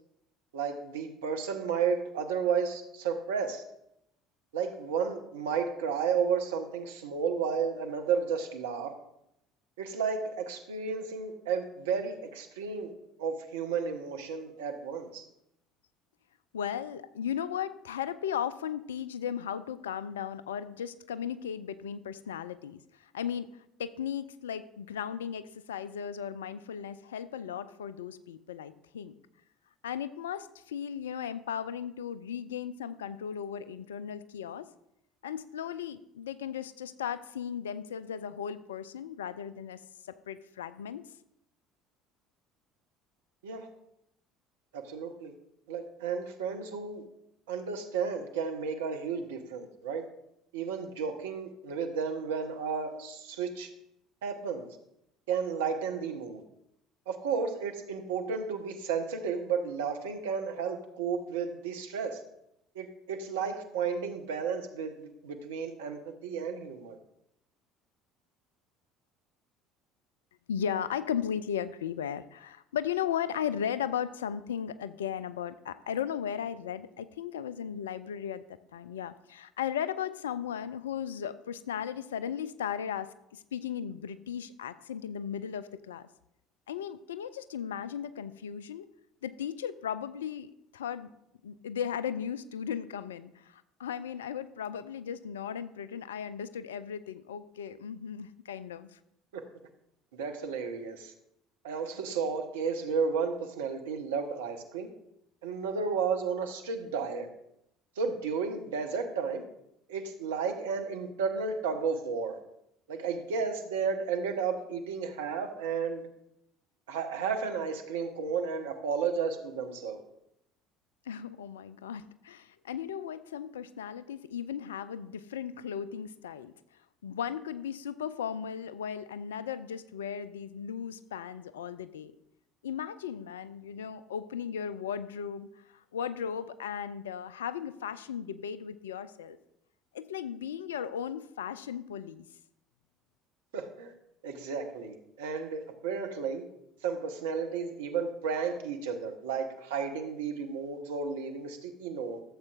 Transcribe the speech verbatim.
like the person might otherwise suppress. Like one might cry over something small while another just laugh. It's like experiencing a very extreme of human emotion at once. Well, you know what? Therapy often teach them how to calm down or just communicate between personalities. I mean, techniques like grounding exercises or mindfulness help a lot for those people, I think. And it must feel, you know, empowering to regain some control over internal chaos. And slowly they can just, just start seeing themselves as a whole person rather than as separate fragments. Yeah, absolutely. Like, and friends who understand can make a huge difference, right? Even joking with them when a switch happens can lighten the mood. Of course, it's important to be sensitive, but laughing can help cope with the stress. It, it's like finding balance be- between empathy and humor. Yeah, I completely agree where. But you know what? I read about something again about I I don't know where I read. I think I was in library at that time. Yeah. I read about someone whose personality suddenly started ask, speaking in British accent in the middle of the class. I mean, can you just imagine the confusion? The teacher probably thought they had a new student come in. I mean, I would probably just nod and pretend I understood everything. Okay, mhm, kind of. That's hilarious. I also saw a case where one personality loved ice cream and another was on a strict diet. So during desert time, it's like an internal tug of war. Like I guess they had ended up eating half and ha- half an ice cream cone and apologized to themselves. Oh my god. And you know what? Some personalities even have a different clothing styles. One could be super formal while another just wear these loose pants all the day. Imagine, man, you know, opening your wardrobe, wardrobe and uh, having a fashion debate with yourself. It's like being your own fashion police. Exactly. And apparently, some personalities even prank each other, like hiding the remotes or leaving sticky note.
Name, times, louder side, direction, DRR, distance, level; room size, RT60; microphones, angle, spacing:
voice 1, 0.5-3.6 4.5-8.9 9.8-12.9 13.2-15.2 43.4-43.7 44.7-45.3 45.7-47.0 47.5-50.1 50.5-53.7 54.2-54.7 55.3-56.4 57.1-62.2 62.7-67.0 99.3-99.4 100.1-101.1 101.6-104.9 105.4-107.3 108.0-109.4 109.9-112.4 112.9-116.1 116.9-120.0 143.5-143.9 144.2-146.4 146.8-152.2, right 6 dB, 70° right, 5 dB, 1.0 m, -33 dB
voice 2, 16.5-23.5 23.8-29.1 29.8-34.7 35.2-39.8 40.3-41.0 70.5-78.4 78.7-86.1 86.7-88.9 89.2-91.1 91.4-99.0 121.1-126.5 127.0-132.1 132.6-139.4 139.9-142.2, left 8 dB, 75° left, 15 dB, 0.4 m, -36 dB
14.5 x 7.5 x 2.5 m, 0.79 s
figure-of-eight pair, 60°, 0 cm